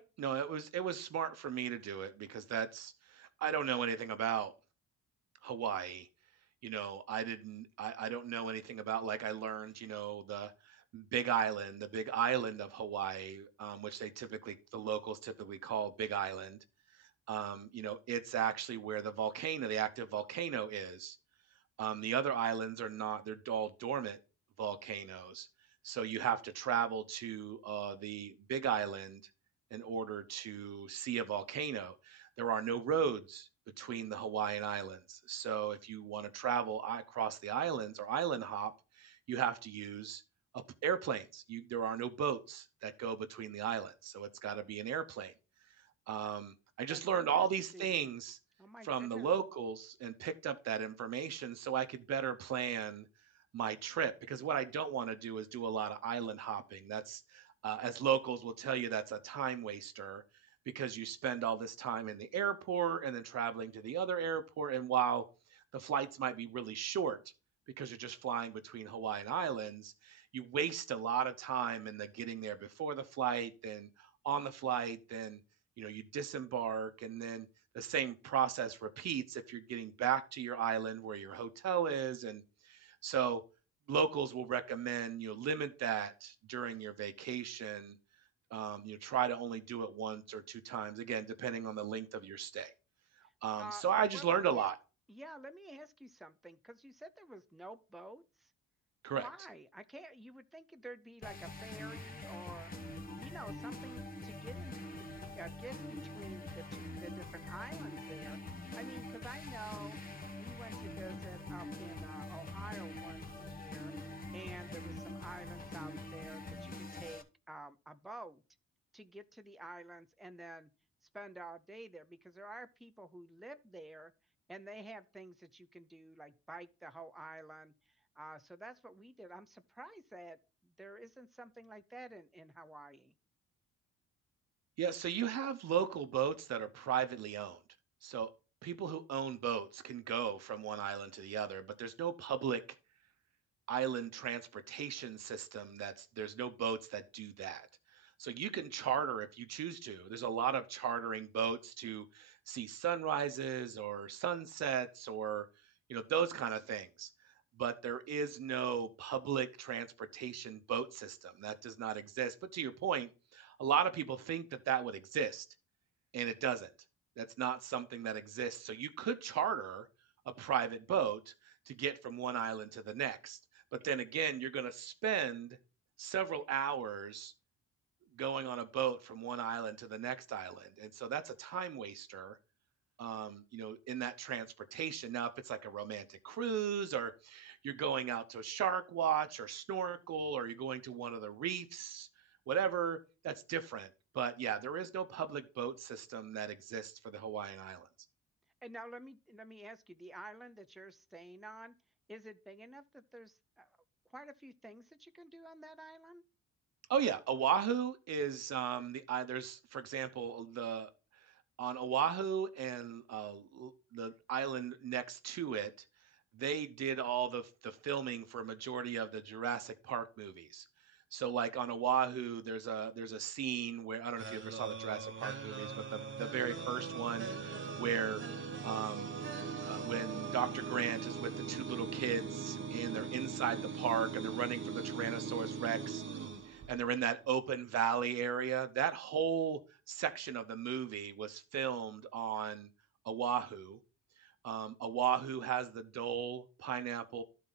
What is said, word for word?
No, it was it was smart for me to do it because that's I don't know anything about Hawaii. You know, I didn't I, I don't know anything about like I learned, you know, the Big Island, the Big Island of Hawaii, um, which they typically the locals typically call Big Island. Um, you know, it's actually where the volcano, the active volcano is. Um, the other islands are not, they're all dormant volcanoes. So you have to travel to uh, the Big Island in order to see a volcano. There are no roads between the Hawaiian Islands. So if you want to travel a- across the islands or island hop, you have to use a p- airplanes. You, there are no boats that go between the islands. So it's got to be an airplane. Um, I just learned all these Interesting. things Oh my from the goodness. locals and picked up that information so I could better plan my trip. Because what I don't want to do is do a lot of island hopping. That's, uh, as locals will tell you, that's a time waster because you spend all this time in the airport and then traveling to the other airport. And while the flights might be really short because you're just flying between Hawaiian Islands, you waste a lot of time in the getting there before the flight, then on the flight, then you know you disembark, and then the same process repeats if you're getting back to your island where your hotel is. And so locals will recommend you limit that during your vacation. Um, you try to only do it once or two times, again, depending on the length of your stay. Um, Uh, so I just well, let learned a me, lot. yeah, let me ask you something, because you said there was no boats. Correct. Why? I can't, you would think there'd be like a ferry or, you know, something to get in, uh, get between the two, the different islands there. I mean, because I know we went to visit up in uh, Ohio one year, and there was some islands out there that you could take um, a boat to get to the islands and then spend all day there, because there are people who live there and they have things that you can do like bike the whole island. Uh, so that's what we did. I'm surprised that there isn't something like that in, in Hawaii. Yeah, so you have local boats that are privately owned. So people who own boats can go from one island to the other, but there's no public island transportation system that's there's no boats that do that. So you can charter if you choose to. There's a lot of chartering boats to see sunrises or sunsets or you know those kind of things. But there is no public transportation boat system. That does not exist. But to your point, a lot of people think that that would exist, and it doesn't. That's not something that exists. So you could charter a private boat to get from one island to the next. But then again, you're going to spend several hours going on a boat from one island to the next island. And so that's a time waster, um, you know, in that transportation. Now, if it's like a romantic cruise or you're going out to a shark watch or snorkel or you're going to one of the reefs, whatever, that's different. But yeah, there is no public boat system that exists for the Hawaiian Islands. And now let me let me ask you, the island that you're staying on, is it big enough that there's uh, quite a few things that you can do on that island? Oh yeah, Oahu is um, the uh, there's for example the on Oahu and uh, the island next to it, they did all the the filming for a majority of the Jurassic Park movies. So like on Oahu, there's a there's a scene where I don't know if you ever saw the Jurassic Park movies, but the the very first one where um, uh, when doctor Grant is with the two little kids and they're inside the park and they're running from the Tyrannosaurus Rex and they're in that open valley area. That whole section of the movie was filmed on Oahu. Um, Oahu has the Dole pineapple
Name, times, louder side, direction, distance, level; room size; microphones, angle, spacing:
voice 1, 0.0-4.5 5.4-6.1 6.6-16.6 17.3-21.2 21.8-24.2 24.6-25.5 25.8-29.2 29.7-33.5 33.8-38.7 39.0-40.2 40.5-45.3 46.1-48.4 48.8-53.1 53.5-60.2 60.7-65.2 65.7-67.2 67.8-75.4 75.8-77.5 77.7-83.4 83.9-88.0 88.5-92.7 93.4-94.8 99.0-99.3 134.8-137.6 138.0-138.3 138.6-142.6 143.7-147.7 147.9-155.5 155.9-157.1 157.6-165.5 166.1-166.7 167.2-169.9 170.3-173.4 173.7-175.6 176.0-177.3 178.2-182.4 183.0-192.1 192.5-193.0 193.2-193.9 194.1-197.9 206.9-210.9 211.6-215.7 216.3-220.6 221.1-228.2 228.6-229.1 229.7-236.0 236.4-239.6 239.9-242.7 243.0-243.8 244.2-247.2, right 8 dB, 60° right, 0.8 m, -36 dB
voice 2, 46.9-47.5 47.7-48.1 48.6-49.3 93.2-93.3 93.6-94.7 95.1-98.5 99.1-102.7 103.2-110.0 110.4-113.9 114.3-118.4 118.9-120.7 121.1-124.1 124.5-127.7 128.2-133.1 198.6-201.7 202.1-203.7 204.1-206.2, right 2 dB, ahead, 0.6 m, -51 dB
sound 1, 101.2-117.2, left 2 dB, 30° left, 1.1 m, -45 dB
sound 2, 224.2-237.1, right 5 dB, 40° right, 1.1 m, -41 dB
11.5 x 4.2 x 3.9 m
cardioid pair, 90°, 30 cm